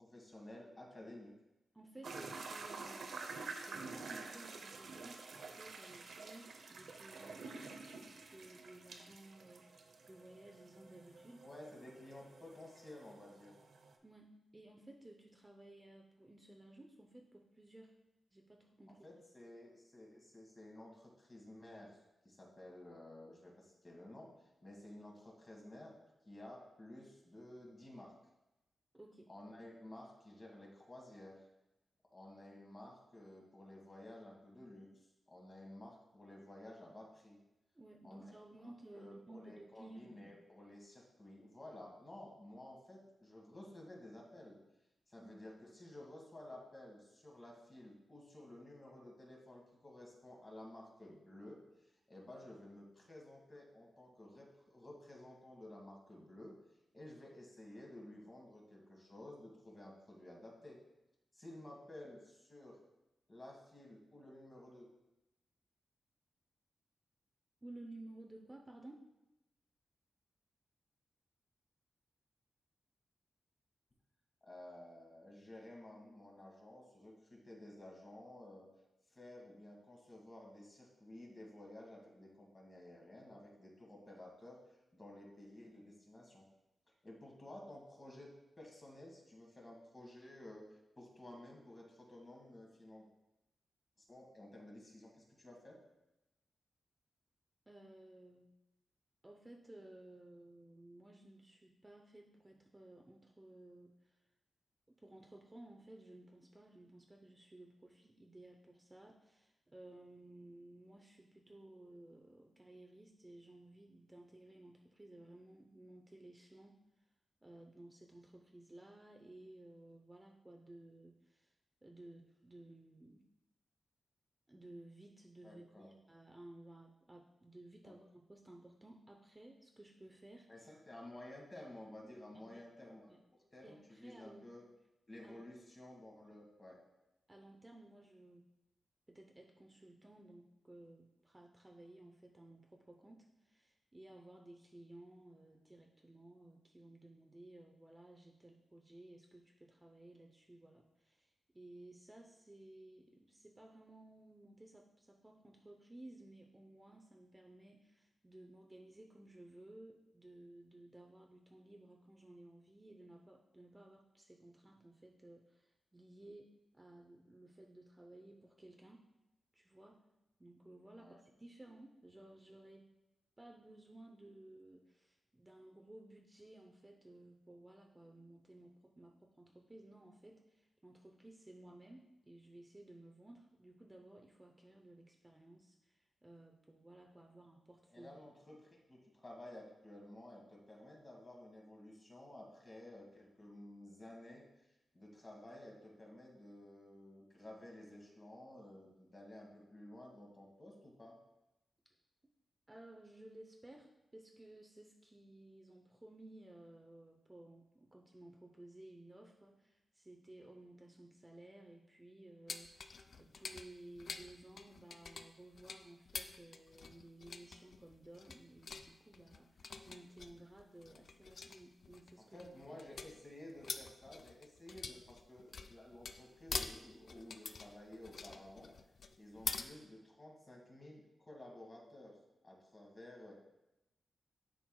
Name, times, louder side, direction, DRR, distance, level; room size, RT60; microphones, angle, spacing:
voice 1, 0.0-1.3 11.4-13.5 19.0-22.0 22.2-24.3 24.6-25.9 26.2-28.1 29.3-31.4 32.1-34.9 35.3-37.4 38.0-38.3 38.9-44.6 45.1-51.6 52.1-56.5 56.9-60.8 61.3-62.8 63.3-64.9 74.4-78.7 79.1-84.6 84.9-86.5 87.0-88.3 88.6-90.6 91.0-93.1 94.0-95.8 125.4-125.9 127.8-127.9 130.5-133.1 133.5-134.6 135.1-136.8 170.9-171.2 187.9-194.4 194.9-201.2 222.3-228.7 229.2-232.2 232.4-233.3, left 1 dB, 30° left, -1 dB, 1.5 m, -54 dB
voice 2, 1.7-3.2 3.6-7.5 7.9-11.4 14.0-17.9 18.3-19.1 28.9-29.3 37.7-40.3 45.2-45.3 67.6-69.1 97.7-98.5 99.2-104.2 105.0-116.7 117.4-121.5 121.8-123.2 124.5-130.5 132.3-132.7 133.1-133.2 133.6-134.5 135.2-135.5 137.3-138.5 139.1-169.0 169.5-170.0 170.4-172.9 173.4-188.1 202.7-222.8, right 1 dB, 15° right, 1 dB, 0.6 m, -57 dB
sound 1, 2.0-13.9, right 4 dB, 90° right, 0.6 m, -49 dB
sound 2, 212.5-229.7, left 5 dB, 60° left, 0.3 m, -46 dB
10.5 x 4.6 x 2.2 m, 0.93 s
wide cardioid pair, 130°, 0 cm